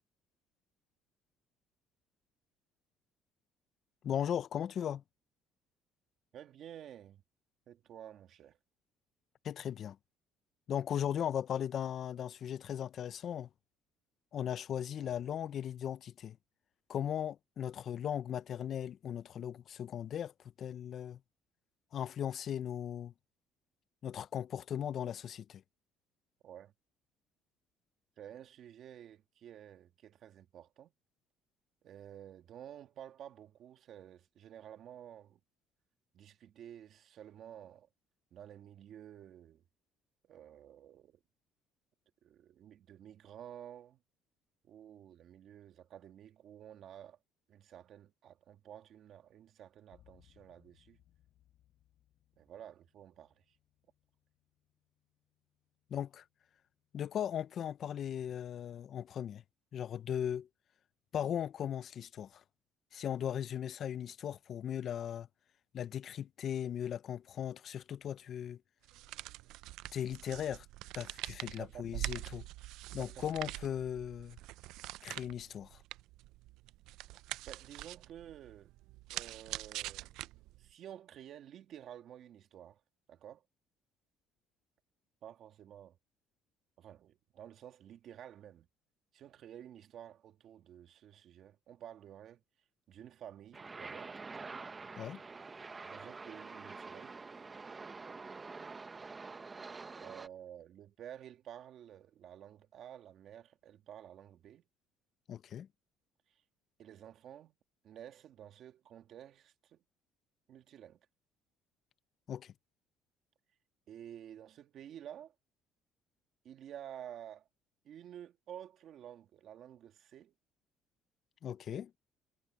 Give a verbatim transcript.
Bonjour, comment tu vas? Très bien. Et toi, mon cher? Très très bien. Donc aujourd'hui, on va parler d'un d'un sujet très intéressant. On a choisi la langue et l'identité. Comment notre langue maternelle ou notre langue secondaire peut-elle euh, influencer nos, notre comportement dans la société? Ouais. C'est un sujet qui est, qui est très important, euh, dont on ne parle pas beaucoup. C'est généralement discuté seulement dans les milieux euh, de, mi- de migrants ou les milieux académiques où on a une certaine, at- on porte une, une certaine attention là-dessus. Mais voilà, il faut en parler. Donc, de quoi on peut en parler euh, en premier? Genre de par où on commence l'histoire? Si on doit résumer ça à une histoire pour mieux la, la décrypter, mieux la comprendre, surtout toi, tu t'es littéraire, t'as- tu fais de la poésie et tout. Donc, comment on peut créer une histoire? Ben, disons que euh, si on créait littéralement une histoire, d'accord? Pas forcément, enfin, dans le sens littéral même. Si on créait une histoire autour de ce sujet, on parlerait d'une famille, d'accord? Ouais, Dans un pays inutilien. Euh, le père, il parle la langue A, la mère, elle parle la langue B. ok, Et les enfants naissent dans ce contexte multilingue. ok, Et dans ce pays-là, il y a une autre langue, la langue C, ok,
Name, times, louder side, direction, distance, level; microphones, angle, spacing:
voice 1, 4.0-5.0 9.4-10.0 10.7-13.5 14.3-16.4 16.9-20.3 20.6-21.2 21.9-23.1 24.0-25.6 55.9-56.2 56.9-59.4 59.7-60.5 61.1-62.4 62.9-65.3 65.7-68.6 69.9-70.7 70.9-72.4 72.9-74.4 75.0-75.8 95.0-95.2 105.3-105.7 112.3-112.5 121.4-121.9, left 9 dB, 45° left, 0.4 m, -37 dB
voice 2, 6.3-7.2 7.7-8.6 15.0-15.3 26.4-26.7 28.2-30.9 31.8-35.4 36.1-37.9 38.3-39.6 40.3-41.2 42.2-44.0 44.7-47.2 47.5-51.0 52.4-53.6 71.6-72.0 73.0-73.2 77.4-78.7 79.1-80.1 80.6-82.8 83.1-83.4 85.2-86.0 86.8-88.7 89.1-92.4 92.9-94.2 95.8-97.2 100.0-104.6 106.8-107.5 107.8-109.8 110.5-111.0 113.9-115.3 116.4-117.5 117.8-120.3, right 10 dB, 50° right, 2.2 m, -51 dB
sound 1, 49.9-59.0, left 13 dB, 60° left, 4.3 m, -72 dB
sound 2, 68.8-80.7, right 17 dB, 80° right, 0.4 m, -45 dB
FX - avion, 93.5-100.3, right 4 dB, 20° right, 1.0 m, -47 dB
cardioid pair, 145°, 0 cm